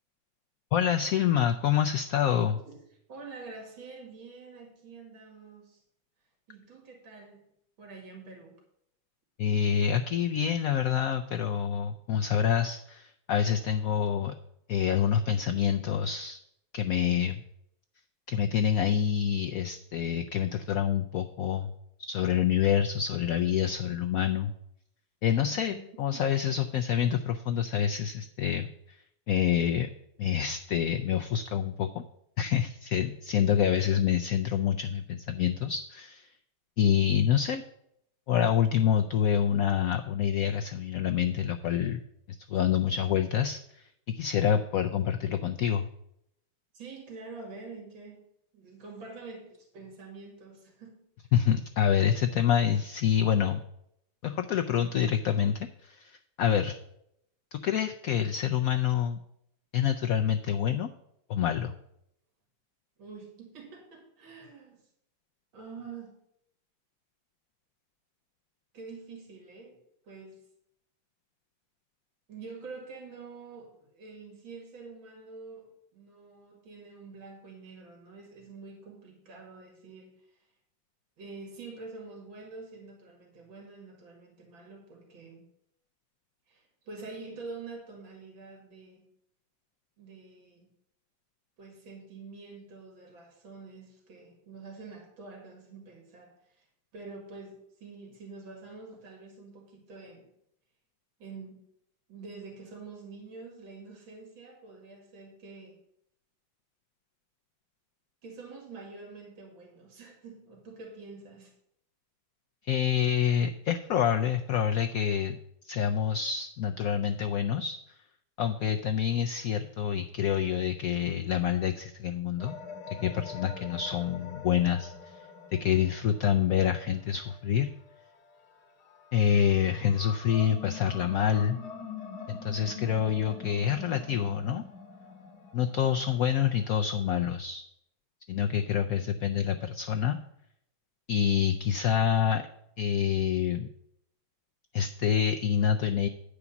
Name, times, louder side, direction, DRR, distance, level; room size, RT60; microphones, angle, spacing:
voice 1, 0.7-2.6 9.4-14.3 14.7-16.4 16.7-17.4 18.3-21.7 22.0-24.5 25.2-29.0 29.3-29.9 30.2-32.0 32.4-36.3 36.8-37.6 38.3-42.0 42.5-45.9 51.3-53.6 54.2-56.8 57.5-59.2 59.7-60.9 61.3-61.7 112.6-115.4 115.6-117.8 118.4-122.5 123.0-125.2 125.5-127.7 129.1-131.6 132.3-134.6 135.5-137.6 138.3-140.2 141.1-142.5 142.8-143.7 144.7-146.1, left 9 dB, 80° left, 5 dB, 0.7 m, -27 dB
voice 2, 3.1-5.8 6.5-7.5 7.8-8.6 25.5-25.8 26.1-26.6 46.7-48.3 48.5-51.1 63.0-64.8 65.5-66.2 68.7-69.8 70.0-70.4 72.3-80.4 81.2-85.5 86.5-89.1 90.0-90.7 91.6-96.7 96.9-100.3 101.2-101.6 102.1-105.8 108.2-111.5, right 4 dB, 90° right, 1 dB, 2.7 m, -46 dB
sound 1, 122.4-128.4 128.9-137.0, left 6 dB, 65° left, 1.5 m, -45 dB
9.5 x 5.0 x 7.0 m, 0.76 s
omnidirectional pair, 2.1 m